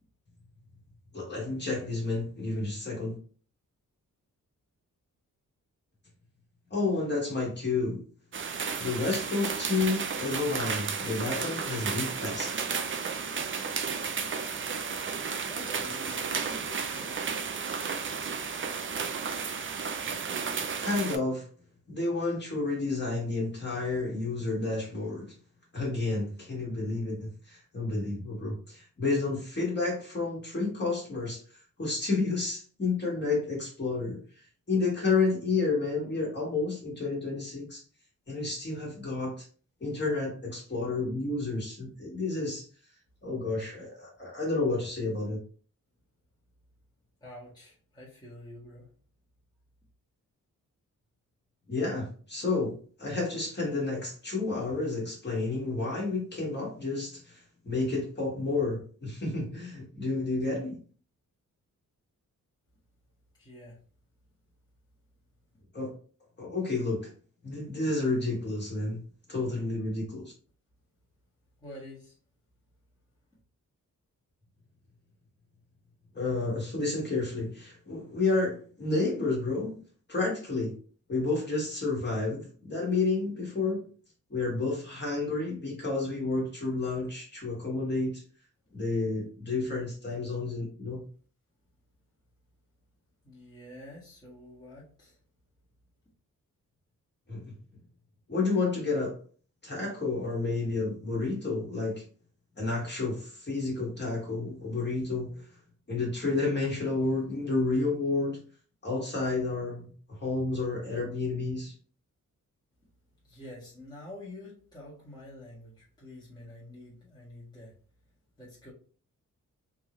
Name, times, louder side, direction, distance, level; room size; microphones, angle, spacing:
voice 1, 1.1-3.2 6.7-8.0 8.8-12.7 20.8-21.5 21.9-25.3 25.7-31.4 31.8-34.2 34.7-37.8 38.3-39.5 39.8-42.7 43.2-45.4 51.7-60.8 65.7-65.9 66.4-67.1 67.4-69.0 69.3-70.3 76.1-79.7 80.1-80.7 81.1-83.8 84.3-88.2 88.7-91.0 97.3-97.5 98.3-99.2 99.6-102.0 102.6-105.3 105.9-108.4 108.8-111.7, left 3 dB, 35° left, 1.7 m, -30 dB
sound 1, 8.3-21.2, right 6 dB, 40° right, 0.4 m, -33 dB
voice 2, 15.4-17.2 47.2-48.9 63.4-63.8 71.6-72.2 93.2-95.2 113.2-117.7 118.4-118.7, left 1 dB, 15° left, 1.5 m, -47 dB
3.6 x 2.9 x 3.0 m
wide cardioid pair, 110°, 32 cm